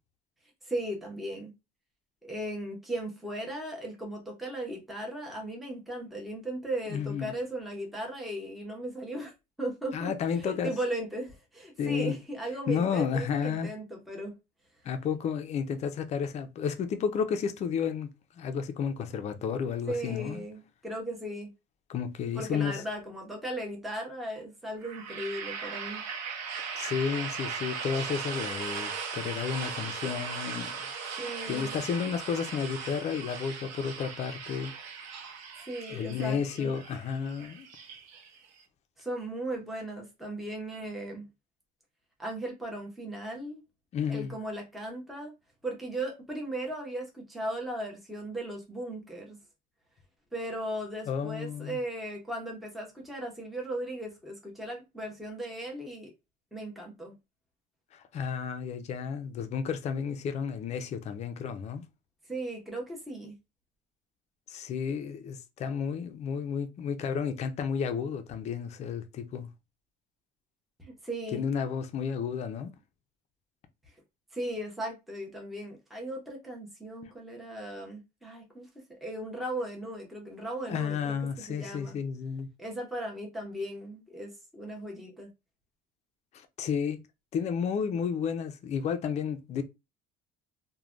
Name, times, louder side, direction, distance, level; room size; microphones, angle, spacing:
voice 1, 0.6-1.5 2.2-9.3 9.6-10.1 10.4-14.3 19.9-21.5 22.3-26.0 31.2-31.8 35.7-36.7 39.0-41.3 42.2-43.6 44.1-45.3 45.6-49.4 50.3-56.1 56.5-57.1 62.3-63.3 70.8-71.5 74.3-81.1 81.5-82.0 82.6-85.3, right 1 dB, ahead, 0.7 m, -37 dB
voice 2, 6.9-7.3 9.9-10.7 11.8-12.2 12.7-13.7 14.8-18.1 18.4-20.4 21.9-22.8 26.8-30.7 31.5-34.7 35.9-37.7 43.9-44.3 51.1-51.8 57.9-61.8 64.5-69.5 71.3-72.7 80.7-82.5 86.3-87.0 87.3-89.6, left 7 dB, 35° left, 0.4 m, -32 dB
sound 1, 24.8-38.6, right 6 dB, 85° right, 0.7 m, -38 dB
3.1 x 2.2 x 2.4 m
cardioid pair, 150°, 19 cm